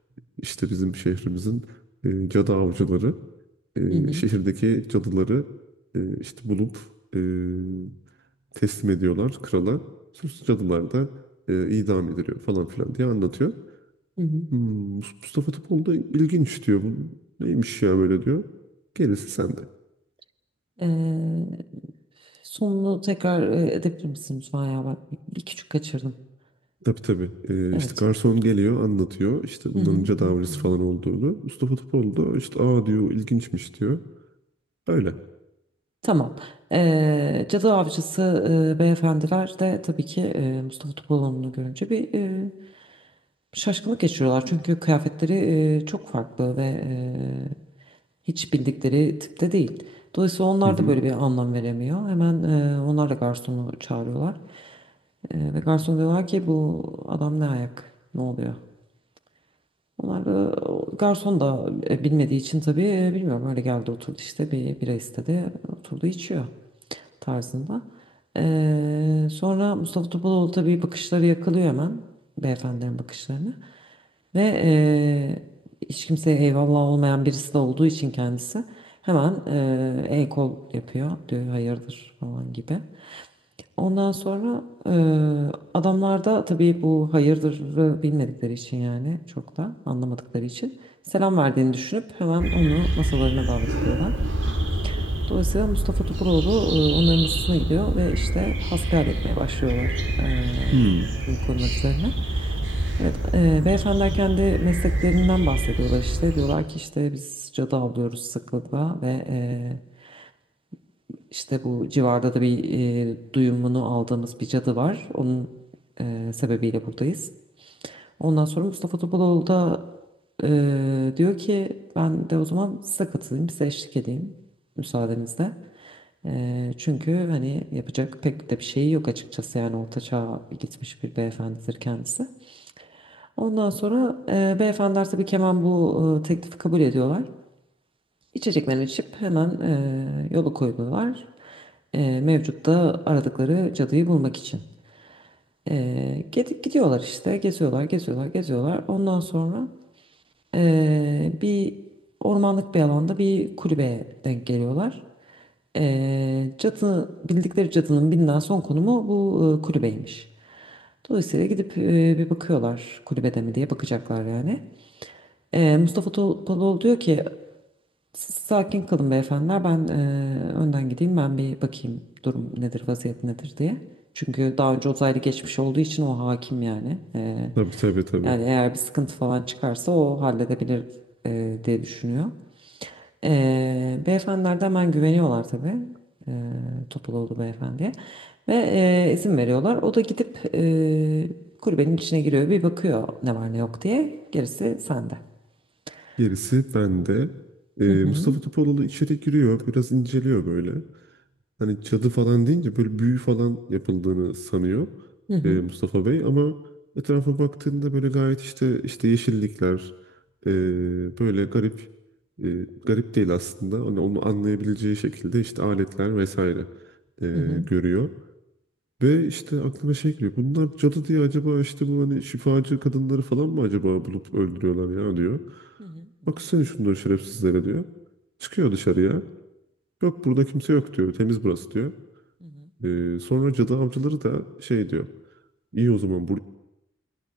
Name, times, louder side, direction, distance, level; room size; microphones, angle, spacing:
voice 1, 0.4-1.6 2.0-3.1 3.8-5.4 5.9-6.8 7.1-7.9 8.6-9.8 10.1-11.1 11.5-13.5 14.5-17.1 17.4-18.5 19.0-19.6 26.8-34.0 34.9-35.2 50.6-50.9 100.7-101.1 177.6-178.3 196.2-197.3 197.8-200.8 201.6-204.9 205.4-206.6 207.0-209.9 210.4-211.7 212.4-216.7 217.2-218.1 219.0-225.6 226.3-227.8 228.4-229.2 230.0-231.9 232.8-235.1 235.7-236.4, right 2 dB, 55° right, 1.0 m, -23 dB
voice 2, 3.9-4.2 14.2-14.5 20.8-21.6 22.4-25.0 25.5-26.1 27.7-27.9 29.8-30.7 36.0-42.5 43.5-47.5 48.3-49.7 50.1-54.8 55.3-57.9 58.1-58.6 60.0-66.5 66.9-67.8 68.3-72.0 72.4-73.5 74.3-75.4 75.9-83.3 83.8-89.2 89.6-90.8 91.1-94.1 94.8-100.9 101.3-102.6 103.0-107.3 107.5-110.3 111.3-115.5 116.0-117.2 117.8-119.8 120.4-124.3 124.8-125.6 125.8-126.0 126.2-132.3 133.0-137.3 138.3-144.6 145.1-145.2 145.7-149.7 150.5-151.8 152.2-155.0 155.7-160.2 160.5-160.8 161.1-164.6 165.0-165.2 165.5-167.3 168.5-173.8 174.2-177.5 178.2-180.8 181.2-182.3 182.8-185.9 186.3-191.4 191.6-195.2 195.9-196.2 197.9-198.4 205.3-205.6 217.3-217.7 225.8-226.1 232.4-232.6, right 1 dB, 30° right, 1.6 m, -23 dB
Black Redstart, 92.4-106.6, right 1 dB, 80° right, 3.7 m, -25 dB
29.0 x 22.5 x 9.0 m
head